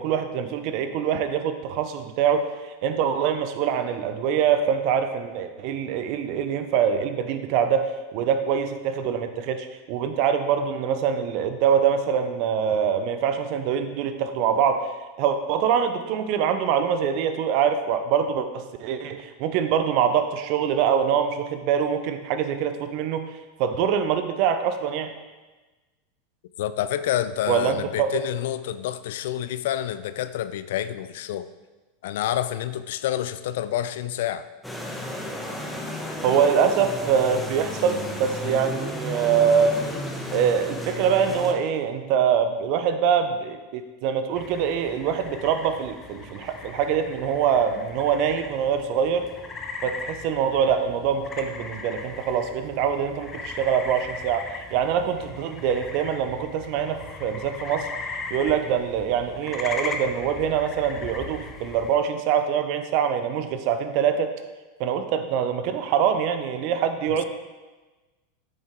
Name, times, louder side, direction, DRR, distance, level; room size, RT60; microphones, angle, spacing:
voice 1, 0.0-14.9 15.2-23.3 23.6-25.1 27.5-28.1 36.2-39.8 40.3-49.3 49.8-57.9 58.3-64.3 64.8-67.2, right 7 dB, 55° right, 9 dB, 0.7 m, -24 dB
voice 2, 26.6-31.5 32.0-34.5 67.1-67.2, left 11 dB, 65° left, 14 dB, 0.4 m, -28 dB
sound 1, 34.6-41.5, left 1 dB, ahead, 1.2 m, -33 dB
sound 2, 44.3-62.0, left 4 dB, 25° left, 0.9 m, -38 dB
8.0 x 6.6 x 3.7 m, 1.2 s
hypercardioid pair, 90°, 0 cm